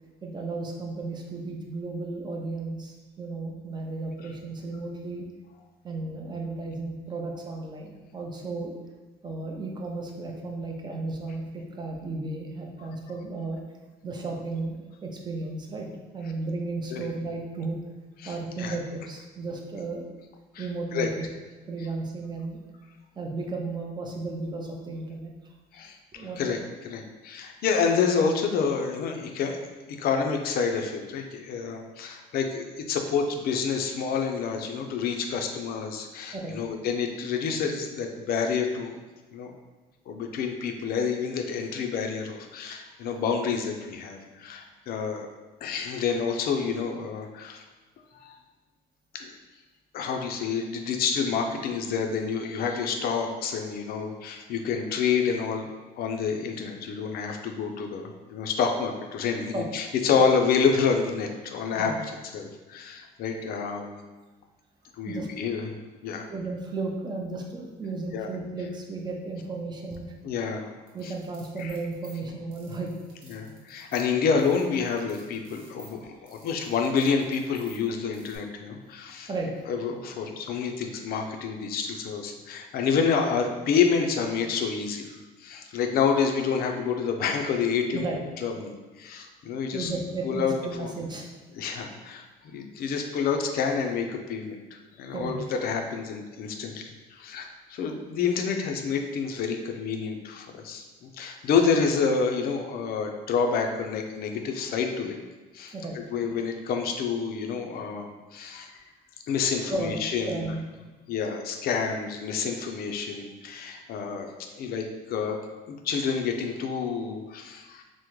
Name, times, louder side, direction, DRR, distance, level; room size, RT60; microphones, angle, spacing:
voice 1, 0.2-5.3 5.8-8.7 9.2-13.6 14.0-15.9 16.1-17.8 18.2-20.0 20.6-21.3 21.7-22.6 23.2-25.3 26.1-26.6 36.3-36.6 59.5-59.6 61.8-62.0 65.1-65.3 66.3-70.1 70.9-73.0 79.3-79.5 87.9-88.2 89.7-91.3 95.1-95.4 105.7-106.0 109.7-110.0 110.3-110.6, right 3 dB, 25° right, 0 dB, 0.5 m, -34 dB
voice 2, 18.2-18.8 20.5-20.7 20.9-21.1 25.7-29.6 29.9-39.0 39.3-39.5 40.1-45.3 45.6-47.6 48.2-48.3 49.1-49.3 49.9-55.7 56.0-61.9 62.3-63.9 65.0-65.8 66.0-66.3 68.1-68.3 70.2-70.7 71.0-71.1 71.6-71.8 73.3-79.3 79.7-88.1 88.4-89.9 90.2-90.5 90.8-90.9 91.5-105.1 105.5-105.7 106.1-108.8 109.3-110.5 111.1-115.4 115.7-117.8, left 6 dB, 65° left, 4 dB, 0.5 m, -28 dB
sound 1, 70.9-78.4, right 1 dB, 85° right, 0.9 m, -52 dB
3.6 x 2.1 x 3.0 m, 1.2 s
cardioid pair, 110°, 17 cm